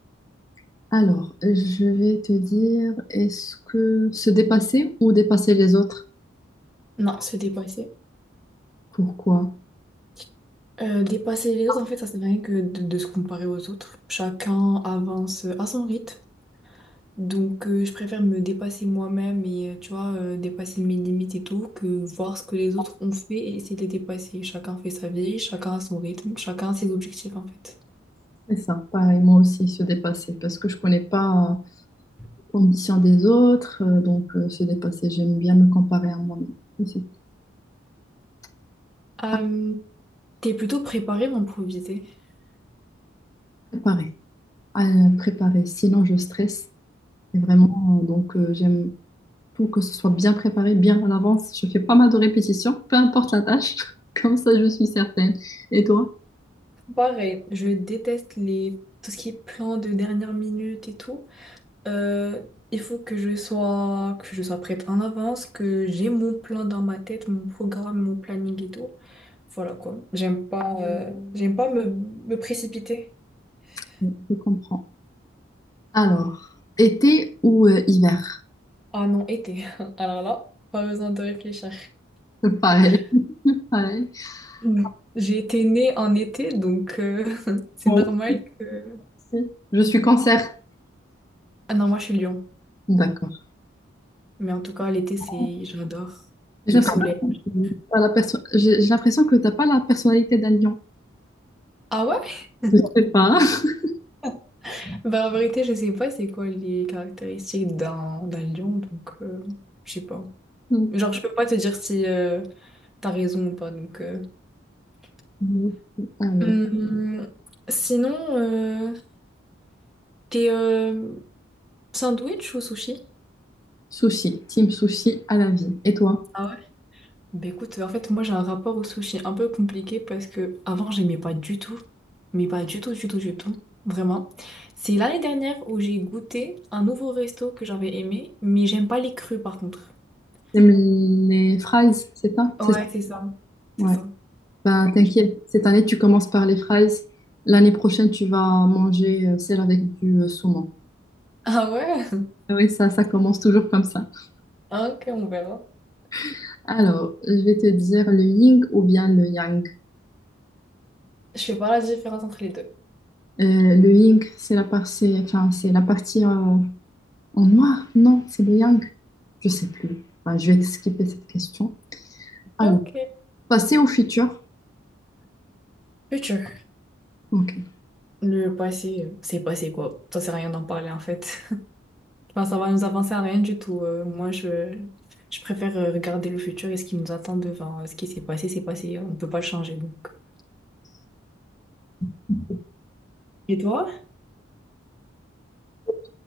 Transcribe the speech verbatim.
Alors, je vais te dire, est-ce que se dépasser ou dépasser les autres? Non, se dépasser. Pourquoi? Euh, dépasser les autres, en fait, ça sert à rien que de, de se comparer aux autres. Chacun avance à son rythme. Donc, euh, je préfère me dépasser moi-même et, euh, tu vois, euh, dépasser mes limites et tout, que voir ce que les autres ont fait et essayer de les dépasser. Chacun fait sa vie, chacun a son rythme, chacun a ses objectifs, en fait. C'est ça, pareil, moi aussi, se dépasser, parce que je connais pas l'ambition des autres, euh, donc euh, se dépasser, j'aime bien me comparer à moi-même. Et c'est- Euh, t'es plutôt préparé ou improvisé? Préparer, à préparer, sinon je stresse. Et vraiment, euh, donc euh, j'aime tout que ce soit bien préparé, bien en avance. Je fais pas mal de répétitions, peu importe la tâche, comme ça je suis certaine. Et toi? Pareil, je déteste les... tout ce qui est plan de dernière minute et tout. Euh, il faut que je sois, que je sois prête en avance, que j'ai mon plan dans ma tête, mon programme, mon planning et tout. Voilà quoi. J'aime pas, euh, j'aime pas me, me précipiter. Je comprends. Alors, été ou euh, hiver? Ah non, été. Alors là, pas besoin de réfléchir. Pareil, pareil. Mm. J'ai été née en été, donc euh, c'est Moi normal que... aussi. Je suis cancer. Ah non, moi je suis lion. D'accord. Mais en tout cas, l'été, c'est... J'adore. Le J'adore. soleil. T'as la perso- J'ai j'ai l'impression que t'as pas la personnalité d'un lion. Ah ouais? Je sais pas. Bah, en vérité, je sais pas c'est quoi les caractéristiques d'un d'un lion, donc euh, je sais pas. Genre, je peux pas te dire si euh, t'as raison ou pas, donc... euh. Alors, Hum, sinon, euh, t'es euh, sandwich ou sushi? sushi, team sushi à la vie. Et toi? Ah ouais? Bah écoute, en fait, moi j'ai un rapport au sushi un peu compliqué parce que avant j'aimais pas du tout, mais pas du tout, du tout, du tout, vraiment. C'est l'année dernière où j'ai goûté un nouveau resto que j'avais aimé, mais j'aime pas les crus par contre. T'aimes les fries, c'est ça? C'est ça. Ouais, c'est ça. C'est Ouais. ça. Bah, t'inquiète, cette année, tu commences par les fries. L'année prochaine, tu vas manger euh, celle avec du euh, saumon. Ah ouais? Oui, ça, ça commence toujours comme ça. Ah, ok, on verra. Alors, je vais te dire le yin ou bien le yang. Je fais pas la différence entre les deux. Euh, le yin, c'est la partie, enfin, c'est la partie euh, en noir. Non, c'est le yang. Je sais plus. Enfin, je vais skipper cette question. Alors, Ok. passé au futur. Futur. Ok. Le passé, euh, c'est passé quoi. Ça sert à rien d'en parler en fait. Enfin, ça va nous avancer à rien du tout. Euh, moi, je, je préfère euh, regarder le futur et ce qui nous attend devant. Euh, Ce qui s'est passé, c'est passé. On peut pas le changer donc. Et toi?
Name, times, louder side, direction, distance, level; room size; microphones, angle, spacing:
voice 1, 0.9-6.0 9.0-9.5 11.7-11.8 28.5-31.6 32.5-36.5 36.8-37.1 43.7-44.1 44.7-46.6 47.3-48.9 49.6-53.9 54.2-56.1 74.0-74.8 75.9-76.4 76.8-78.4 82.4-84.6 87.9-88.0 88.3-88.4 89.3-90.5 92.9-93.3 95.3-95.5 96.7-100.8 102.7-104.0 104.9-105.0 110.7-110.9 115.4-116.5 123.9-126.2 140.5-142.8 143.8-144.0 144.6-147.0 147.5-150.7 152.5-154.2 156.1-159.7 163.4-166.7 167.3-168.9 169.4-170.0 170.3-171.7 172.6-172.8 173.5-174.3 177.3-177.6 192.0-192.6, equal, 15° left, 1.1 m, -19 dB
voice 2, 7.0-7.9 10.8-16.2 17.2-27.7 39.2-39.8 40.4-42.1 57.0-58.8 59.0-61.6 61.8-62.5 62.7-69.2 69.6-73.0 73.7-73.8 78.9-80.4 80.7-81.9 82.8-83.0 84.6-89.0 91.7-92.4 94.4-96.2 96.7-97.1 97.6-97.7 101.9-102.8 104.2-104.4 104.6-109.6 109.9-110.3 110.9-112.5 113.0-114.3 116.4-117.3 117.7-119.0 120.3-121.2 121.9-123.0 126.3-126.6 127.3-131.8 132.3-133.6 133.8-139.8 142.6-143.3 143.9-144.1 151.4-152.3 154.7-155.6 161.3-162.7 172.6-173.1 176.1-176.5 178.2-181.6 182.4-184.9 185.3-190.0 193.5-194.0, equal, ahead, 1.9 m, -26 dB
10.0 x 8.1 x 4.7 m
head